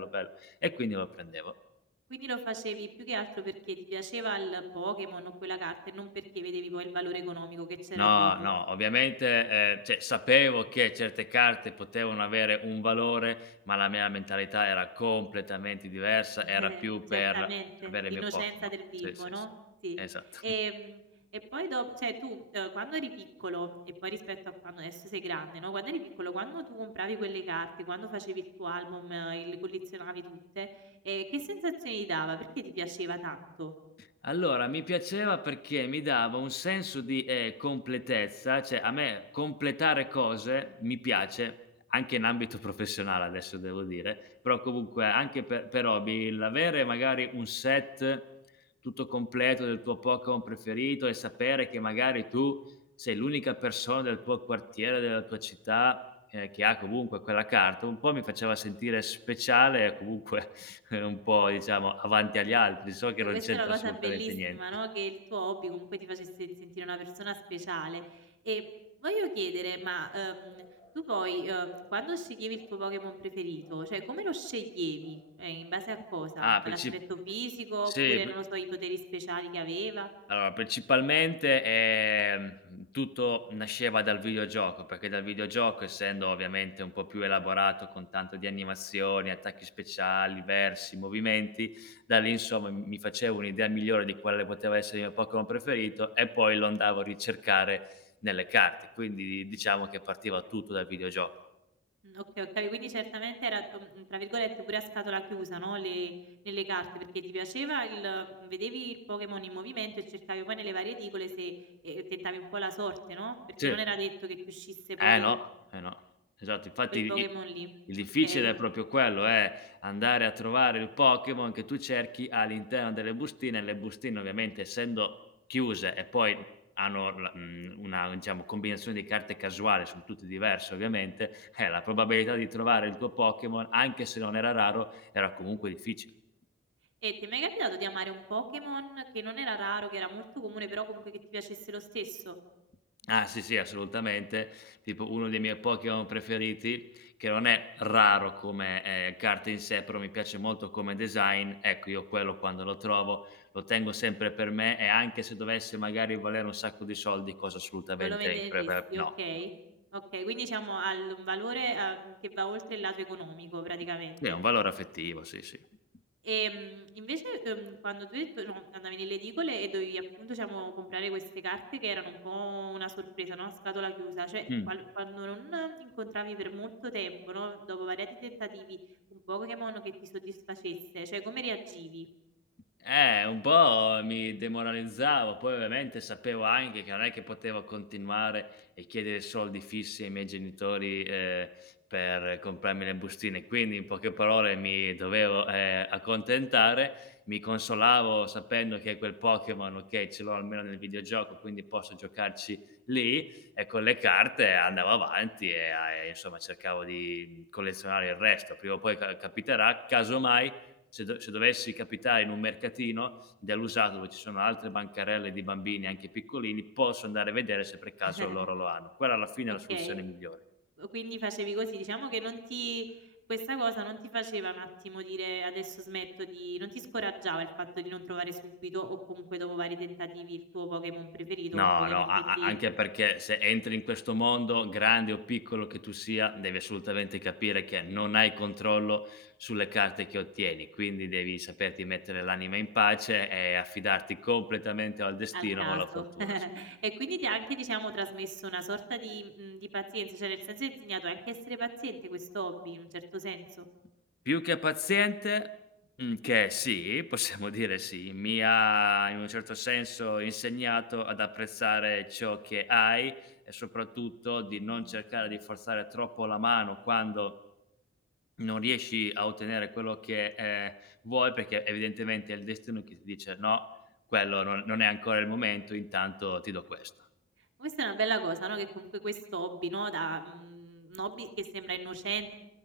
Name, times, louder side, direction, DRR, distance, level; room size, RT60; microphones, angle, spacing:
voice 1, 0.0-1.5 8.0-17.5 17.9-18.4 19.0-19.1 20.0-20.1 20.3-20.4 34.2-41.5 41.9-44.2 44.4-48.2 48.8-52.6 53.0-56.0 56.3-64.6 76.4-76.9 77.9-78.3 80.3-97.8 98.2-101.3 113.6-113.8 115.0-115.5 115.7-116.0 116.4-117.2 117.9-125.1 125.5-126.4 126.8-134.9 135.1-136.0 143.1-153.2 153.5-159.1 164.2-165.6 174.5-174.7 182.8-188.5 188.8-191.5 191.9-202.6 202.9-203.2 203.6-210.5 210.9-213.1 213.4-219.6 219.9-220.4 231.5-246.2 254.3-255.5 256.0-263.1 263.5-267.3 268.4-270.7 271.0-273.6 274.1-276.9, left 4 dB, 50° left, 14 dB, 1.1 m, -30 dB
voice 2, 2.1-8.5 16.5-16.9 17.1-19.5 19.8-20.0 20.4-21.0 21.3-23.7 24.0-24.4 24.6-30.7 31.0-33.7 63.2-68.7 69.0-70.7 70.9-76.8 77.1-80.1 102.0-106.1 106.4-111.5 111.8-113.4 113.6-115.3 116.9-117.7 118.2-118.5 137.0-142.4 158.0-159.5 159.9-164.4 166.2-178.8 179.1-182.1 218.0-218.4 219.7-220.0 220.8-222.9 223.3-232.6 245.3-253.7 277.6-282.3, right 3 dB, 75° right, 8 dB, 2.6 m, -36 dB
sound 1, 70.5-72.2 72.5-73.3 73.6-74.0 74.3-74.7 75.0-75.3 75.7-76.0 76.3-76.4 76.7-76.8, left 2 dB, 25° left, 7.5 m, -60 dB
29.5 x 28.5 x 5.4 m, 0.88 s
head